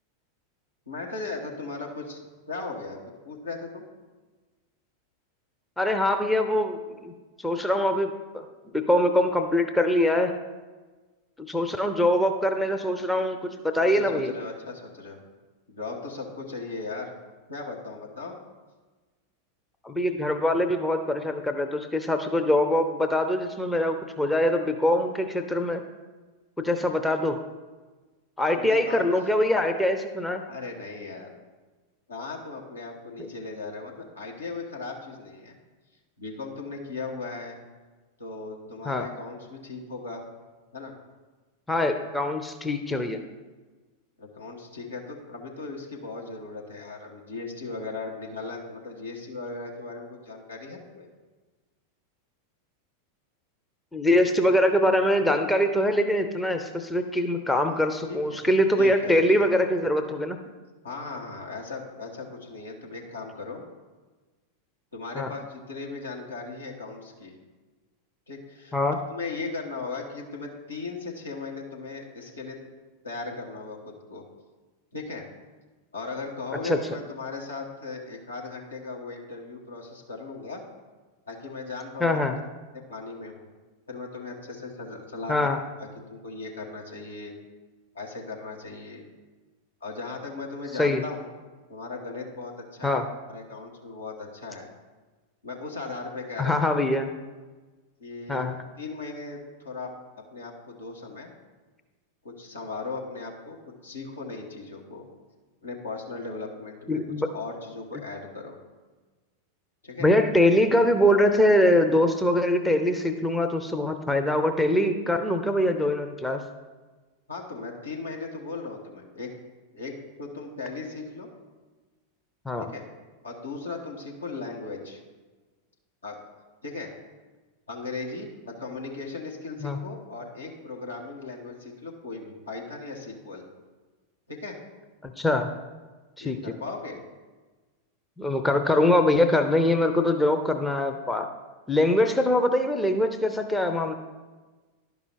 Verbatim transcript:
Message आया था तुम्हारा कुछ, क्या हो गया, कुछ पूछ रहे थे तुम? अरे हाँ भैया, वो सोच रहा हूँ अभी बीकॉम बीकॉम कंप्लीट कर लिया है, तो सोच रहा हूँ जॉब वॉब करने का सोच रहा हूँ, कुछ बताइए अच्छा ना सोच भैया। रहे हो, अच्छा सोच रहे हो। जॉब तो सबको चाहिए यार, क्या बताऊं, बताओ। अभी ये घर वाले भी बहुत परेशान कर रहे हैं, तो उसके हिसाब से कोई जॉब वॉब बता दो जिसमें मेरा कुछ हो जाए, तो बीकॉम के क्षेत्र में कुछ ऐसा बता दो। आईटीआई कर बीकॉम। लूँ क्या भैया? आईटीआई से सुना है। अरे नहीं यार, कहाँ तुम अपने आप को नीचे ले जा रहे हो, मतलब आईटीआई कोई खराब चीज नहीं है। बीकॉम तुमने किया हुआ है तो तुम्हारा हाँ। अकाउंट्स भी ठीक होगा, है ना। हाँ, अकाउंट्स ठीक है भैया। अकाउंट्स ठीक है तो अभी तो इसकी बहुत जरूरत है यार, अभी जीएसटी वगैरह निकालना, मतलब जीएसटी वगैरह के बारे में कुछ जानकारी है तुम्हें? जीएसटी वगैरह के बारे में जानकारी तो है, लेकिन इतना स्पेसिफिक कि मैं काम कर सकूं हम्म उसके लिए तो भैया ठीक है टैली ठीक है। वगैरह की जरूरत होगी ना। हाँ हाँ हाँ, ऐसा ऐसा कुछ नहीं है, तुम एक काम करो, तुम्हारे पास हाँ। जितनी भी जानकारी है अकाउंट्स की, ठीक, तो हाँ। तुम्हें ये करना होगा कि तुम्हें तीन से छह महीने तुम्हें इसके लिए तैयार करना होगा खुद को, ठीक है। और अगर कहोगे अच्छा तो अच्छा। मैं तुम्हारे साथ एक आध घंटे का वो इंटरव्यू प्रोसेस कर लूंगा, ताकि मैं जान हाँ पाऊंगा कि तुम हाँ। कितने पानी में हो। फिर मैं तुम्हें अच्छे से सल- सलाह दे हाँ। पाऊंगा कि तुमको ये करना चाहिए, ऐसे करना चाहिए। और जहां तक मैं तुम्हें सही जानता है। हूँ, तुम्हारा गणित बहुत अच्छा है, हाँ। तुम्हारा अकाउंट्स भी बहुत अच्छा है। मैं उस आधार पे कह रहा हाँ। हाँ हूँ भैया। कि हाँ। तीन महीने थोड़ा अपने आप को दो समय, कुछ संवारो अपने आप को, कुछ सीखो नई चीजों को, अपने पर्सनल डेवलपमेंट में कुछ ब- और चीजों को ऐड करो, ठीक है। भैया टेली का भी बोल रहे थे दोस्त वगैरह की, टेली सीख लूंगा तो उससे बहुत फायदा होगा। टेली कर लूं क्या भैया, ज्वाइन क्लास? हाँ तो मैं तीन महीने तो बोल रहा हूँ तुम्हें, एक एक तो तुम टैली सीख लो, ठीक है। हाँ। और दूसरा तुम सीखो लैंग्वेज, ठीक है। अंग्रेजी का कम्युनिकेशन स्किल सीखो, हाँ। और एक प्रोग्रामिंग लैंग्वेज सीख लो, कोई भी पाइथन या सीक्वल, ठीक है। अच्छा। ये ठीक कर है। पाओगे? मैं कर करूंगा भैया, करना ही है मेरे को, तो जॉब करना है। लैंग्वेज का थोड़ा बताइए भाई, लैंग्वेज कैसा क्या है मामला?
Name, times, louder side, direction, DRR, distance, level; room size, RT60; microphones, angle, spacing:
voice 1, 0.8-3.0 3.2-3.8 13.9-15.2 15.7-17.1 17.5-18.3 28.5-29.1 30.5-31.3 32.1-35.5 36.2-37.6 38.2-40.2 40.7-40.9 44.2-51.1 58.1-58.4 58.8-59.4 60.8-63.6 64.9-67.3 68.3-68.8 69.1-72.6 73.0-74.2 74.9-75.2 75.9-80.6 81.3-82.2 82.7-83.4 83.9-85.5 85.8-87.3 87.9-89.0 89.8-91.3 91.7-94.7 95.4-96.7 98.0-98.4 98.8-99.9 100.3-101.3 102.2-103.6 103.8-105.0 105.6-107.0 107.3-108.5 109.8-110.1 117.3-119.3 119.7-119.9 120.2-121.3 122.7-122.8 123.2-125.0 126.0-126.2 126.6-126.9 127.7-133.4 134.3-134.6 136.2-137.0, left 3 dB, 75° left, -1 dB, 1.6 m, -37 dB
voice 2, 5.8-7.1 7.4-8.4 8.7-10.3 11.5-14.3 19.8-25.8 26.6-27.4 28.4-30.4 33.2-33.3 38.9-39.1 41.7-43.2 53.9-60.4 65.2-65.3 68.7-69.0 76.6-76.8 82.0-82.3 85.3-85.6 90.8-91.0 92.8-93.1 96.4-97.1 98.3-98.6 106.9-107.3 110.0-116.4 122.5-122.7 129.6-129.8 135.0-135.5 136.2-136.4 138.2-141.3 141.7-143.9, left 1 dB, 5° left, 5 dB, 0.6 m, -23 dB
11.0 x 5.4 x 4.7 m, 1.3 s
figure-of-eight pair, 90°, 0 cm